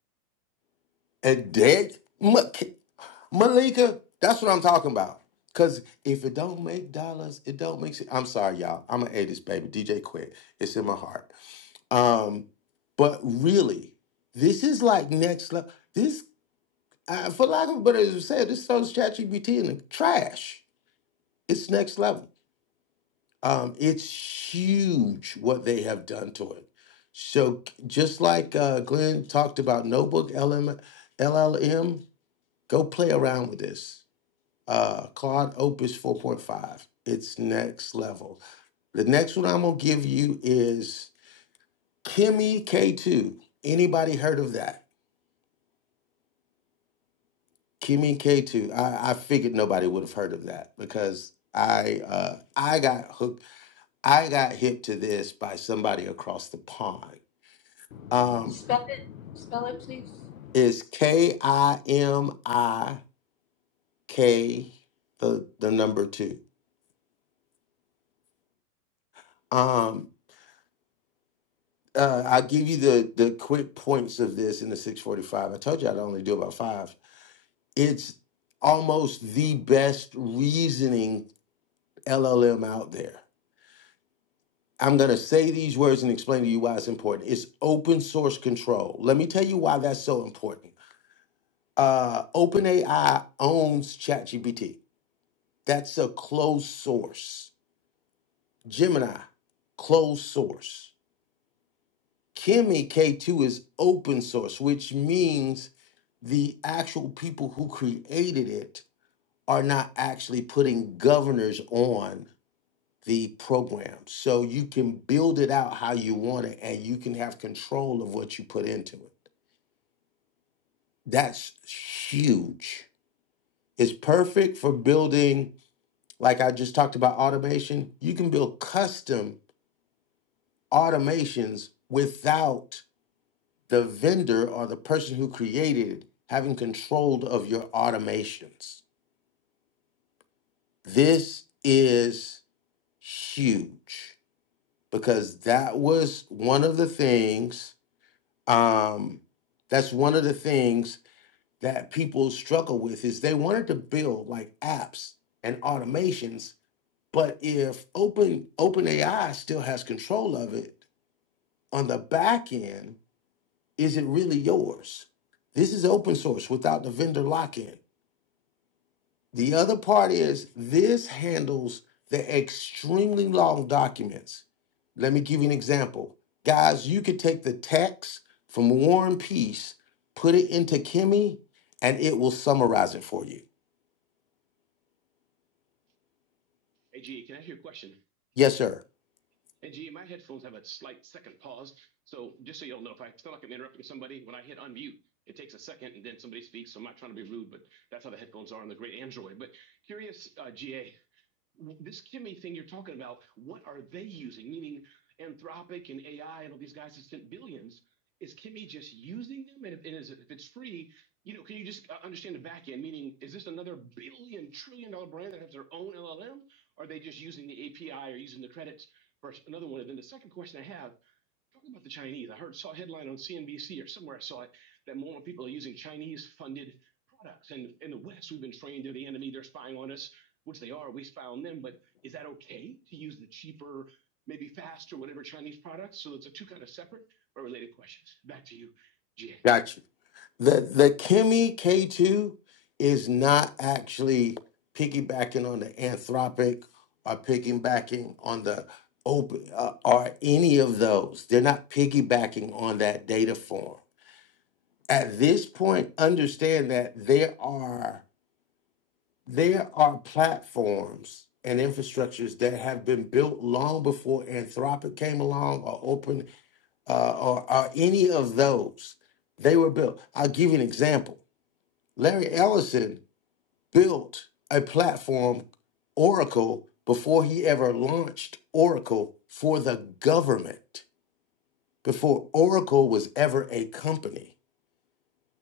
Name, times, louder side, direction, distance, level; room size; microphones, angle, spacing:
voice 1, 1.2-2.7 3.0-5.2 5.5-10.3 10.6-12.5 13.0-13.9 14.3-15.7 16.0-16.2 17.1-20.6 21.5-22.3 23.4-26.6 27.1-32.0 32.7-34.0 34.7-36.8 37.1-38.6 38.9-41.1 42.0-43.3 43.6-44.8 47.8-51.3 51.5-53.7 54.0-57.2 58.1-58.6 60.5-63.0 64.1-64.7 65.2-66.4 69.5-70.1 71.9-76.9 77.8-78.1 78.6-81.2 82.1-83.2 84.8-90.6 91.8-94.7 95.7-97.5 98.6-99.3 99.8-100.9 102.4-105.7 106.2-108.7 109.5-112.2 113.1-119.1 121.1-122.8 123.8-125.5 126.2-129.3 130.7-132.8 133.7-136.0 136.3-138.8 140.9-142.4 143.0-144.1 144.9-147.7 148.5-149.2 149.7-151.0 151.6-155.1 155.4-156.5 157.1-160.7 161.7-162.9 163.8-165.0 165.6-167.8 169.3-171.8 172.1-174.4 175.0-176.1 176.4-178.2 178.5-179.7 180.2-181.4 181.8-183.4 188.4-188.8 239.4-239.6 240.2-242.3 242.8-244.4 244.8-246.6 247.1-248.8 249.1-253.8 254.9-258.0 259.3-266.3 266.9-268.9 269.4-271.2 272.0-273.0 273.7-274.2 274.5-275.4 276.0-276.6 276.9-280.6 281.8-284.3, left 9 dB, 35° left, 0.6 m, -25 dB
voice 2, 58.5-60.6, left 9 dB, 55° left, 1.1 m, -33 dB
voice 3, 186.9-188.0 189.6-195.0 195.4-201.2 201.5-207.8 208.2-221.1 221.5-226.7 227.1-231.7 232.0-234.0 234.3-237.0 237.4-239.4, right 8 dB, 90° right, 2.4 m, -44 dB
9.4 x 8.7 x 3.0 m
hypercardioid pair, 180°, 49 cm